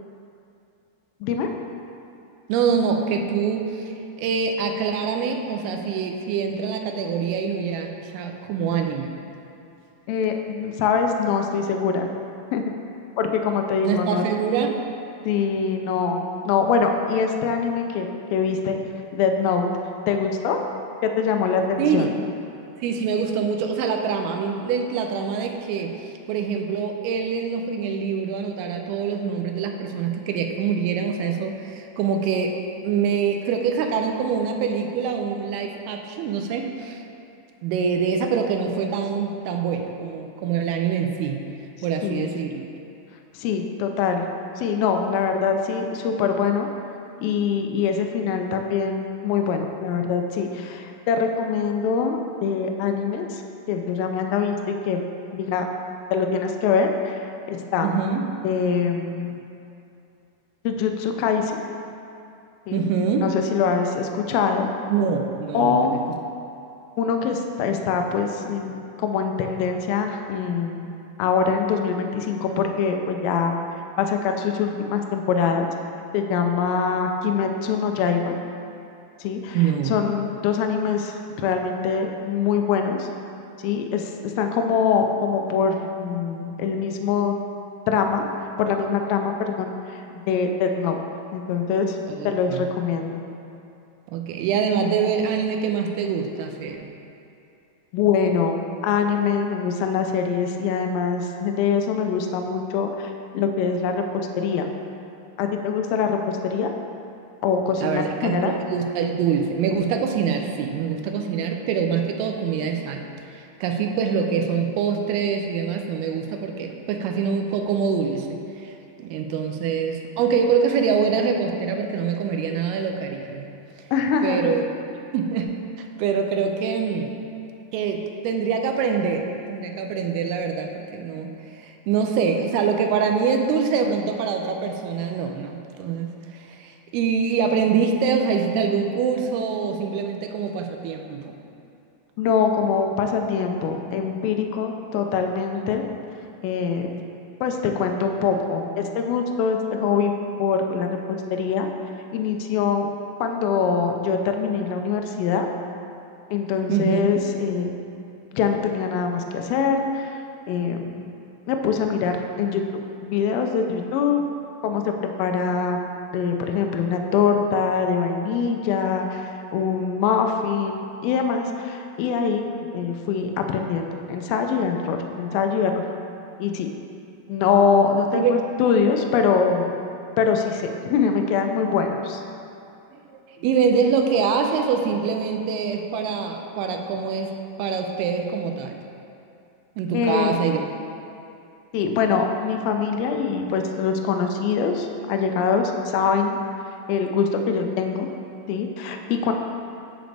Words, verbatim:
Dime. No, no, no, que tú eh, aclárame, o sea, si, si entra en la categoría Inuyasha como anime. Eh, ¿sabes? No estoy segura. Porque como te ¿No digo, estás no es, segura? sí, no, no. Bueno, ¿y este anime que, que viste, Death Note, te gustó? ¿Qué te llamó la atención? Sí, sí, sí me gustó mucho. O sea, la trama, a mí de- la trama de que, por ejemplo, él en, los- en el libro anotara todos los nombres de las personas que quería que murieran, o sea, eso como que me, creo que sacaron como una película, un live action, no sé, de, de esa, pero que no fue tan, tan buena como, como el anime en sí, por así Sí, decirlo. sí, total. Sí, no, la verdad sí, súper bueno. Y, y ese final también muy bueno, la verdad sí. Te recomiendo eh, animes que yo ya me haya visto y que diga, te lo tienes que ver. Está Ujú, em, Jujutsu Kaisen, ¿sí? No ujú. sé si lo has escuchado. No, no, nunca la O escuché. uno que está, está, pues en- como en tendencia eh, ahora en dos mil veinticinco porque pues ya va a sacar sus últimas temporadas. Se llama Kimetsu no Yaiba, ¿sí? No. Son dos animes realmente muy buenos, ¿sí? Es- están como, como por mm, el mismo trama, por la misma trama, perdón, de Death Note. Entonces, te los Ok. recomiendo. Ok, y además de ver anime, ¿qué más te gusta hacer? Bueno, anime, me gustan las series y además de eso me gusta mucho lo que es la repostería. ¿A ti te gusta la repostería o La cocinar en verdad, casi no general? me gusta el dulce. Me gusta cocinar, sí, me gusta cocinar, pero más que todo comida de sal. Casi pues lo que son postres y demás no me gusta porque pues casi no co- como dulce. Entonces, aunque yo creo que sería buena repostera porque no me comería nada de lo que harían. Pero, pero creo que, mm, que tendría que aprender, tendría que aprender la verdad porque no, no sé, o sea, lo que para mí es dulce de pronto para otra persona no, ¿no? Entonces... ¿Y aprendiste, o sea, hiciste algún curso o simplemente como pasatiempo? No, como un pasatiempo empírico totalmente. eh, pues te cuento un poco. Este gusto, este hobby por la repostería inició cuando yo terminé la universidad. Ujú. Entonces eh, ya no tenía nada más que hacer. eh, Me puse a mirar en YouTube, videos de YouTube, cómo se prepara, eh, por ejemplo, una torta de vainilla, un muffin y demás. Y de ahí eh, fui aprendiendo, ensayo y error, ensayo y error. Y sí, no, no tengo Y estudios, pero, pero sí sé, me quedan muy buenos. y vendes lo que haces o simplemente es para, para cómo es para ustedes como tal, en tu Eh, casa y demás? Sí, bueno, mi familia y pues los conocidos, allegados, saben el gusto que yo tengo, ¿sí? Y cuando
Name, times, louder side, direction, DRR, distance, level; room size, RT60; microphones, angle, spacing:
voice 1, 2.5-3.9 4.2-9.1 13.8-14.7 21.8-22.1 22.8-32.5 32.8-37.0 37.6-41.4 41.8-42.7 57.8-58.2 62.7-63.3 64.9-65.8 79.5-80.0 92.1-92.7 94.1-96.9 107.8-113.0 113.3-118.7 119.0-123.5 124.2-124.6 125.1-125.5 126.0-127.1 127.7-141.3 156.7-157.0 178.1-178.4 182.9-183.0 183.4-187.3 187.6-188.8 189.8-190.6, right 6 dB, 80° right, 4 dB, 2.4 m, -24 dB
voice 2, 10.1-12.1 12.5-12.7 13.2-14.2 15.3-18.8 19.1-19.7 20.1-20.6 21.0-22.1 42.0-42.3 43.4-44.2 44.6-46.7 47.2-53.4 53.7-55.0 55.3-55.7 56.1-57.2 57.5-57.9 58.4-59.4 60.6-61.5 62.7-62.8 63.2-64.7 65.5-66.0 67.0-70.9 71.2-73.5 74.0-75.7 76.1-78.3 79.2-79.6 79.9-83.1 83.6-87.4 87.9-88.2 88.6-91.0 91.3-92.0 92.3-93.2 97.9-104.7 105.4-106.7 107.4-108.5 123.9-124.5 142.2-145.8 146.4-147.0 147.4-150.1 150.4-151.7 152.1-152.9 153.2-155.5 156.3-157.7 158.3-160.2 160.5-161.1 161.5-162.6 163.0-164.2 164.6-172.5 172.7-175.8 176.4-176.7 177.3-179.7 180.2-182.2 189.9-190.4 191.7-196.4 196.9-198.1 198.5-199.3, left 6 dB, 85° left, 4 dB, 2.1 m, -23 dB
9.0 x 5.0 x 3.4 m, 2.7 s
omnidirectional pair, 4.7 m